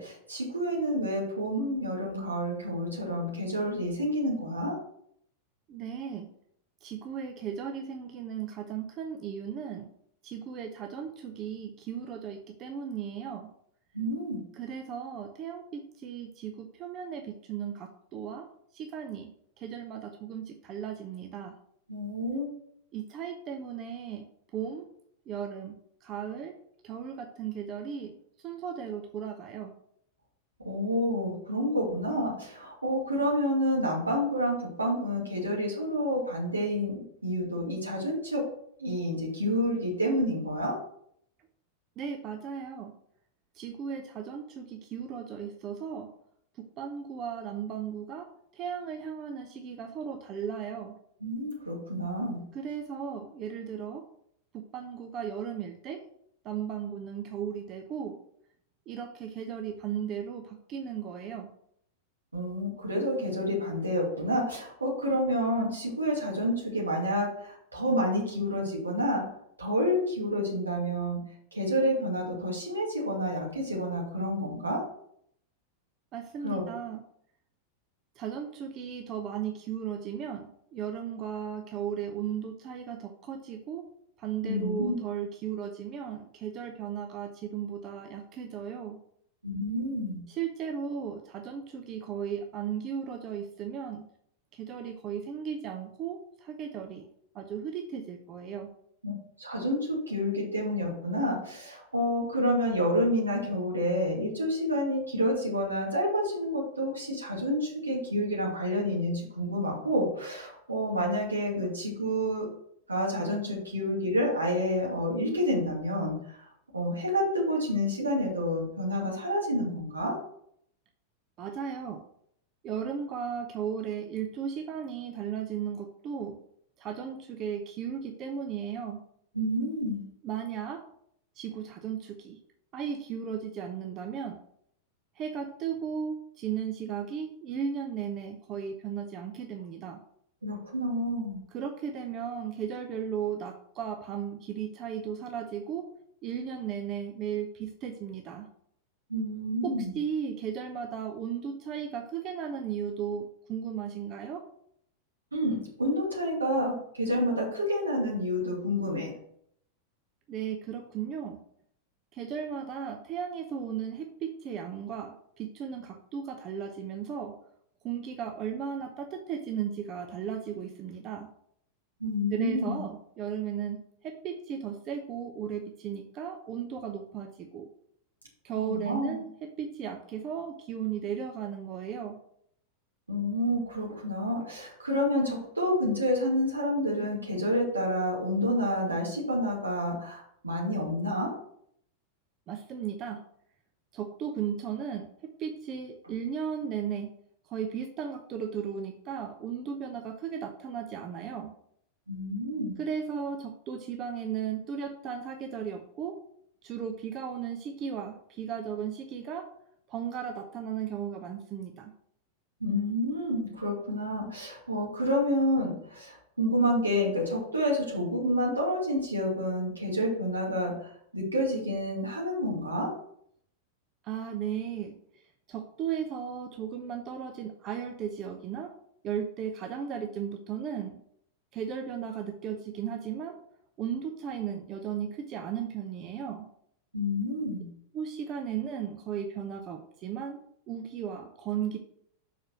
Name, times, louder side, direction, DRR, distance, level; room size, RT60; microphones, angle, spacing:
voice 1, 0.0-4.8 13.9-14.4 21.9-22.5 30.6-38.5 38.8-40.8 51.2-52.4 62.3-69.3 69.6-71.2 71.5-74.8 76.4-76.6 84.4-84.9 89.4-90.2 99.0-99.1 99.4-112.5 112.9-116.4 116.7-120.2 129.3-130.0 140.4-141.4 149.1-149.9 155.3-159.1 172.0-172.8 178.6-179.2 183.1-191.3 202.1-202.8 212.6-222.9 236.9-237.7, equal, 80° right, -1 dB, 2.4 m, -29 dB
voice 2, 5.7-6.3 6.8-9.9 10.2-13.5 14.6-18.5 18.7-19.3 19.6-21.5 22.9-24.3 24.5-24.9 25.3-25.7 26.0-26.6 26.8-28.2 28.4-29.7 42.0-42.9 43.5-46.1 46.6-51.0 52.5-54.0 54.5-56.0 56.4-58.2 58.9-61.5 76.1-77.0 78.2-83.9 84.2-89.0 90.3-94.0 94.5-97.1 97.3-98.7 121.4-122.0 122.6-126.4 126.8-129.0 130.2-130.8 131.4-132.4 132.7-134.4 135.2-140.0 141.5-145.9 146.2-148.5 149.6-154.4 160.3-161.4 162.1-167.3 167.8-171.3 172.3-173.8 174.0-177.7 178.4-182.2 192.5-193.2 193.9-195.1 195.4-197.1 197.5-201.5 202.8-206.2 206.6-209.5 209.9-211.9 224.0-224.9 225.5-228.7 229.0-231.0 231.5-233.4 233.8-236.5 237.9-240.4 240.7-241.8, right 8 dB, 35° right, 4 dB, 0.8 m, -36 dB
6.1 x 4.6 x 6.0 m, 0.68 s
figure-of-eight pair, 90°, 0 cm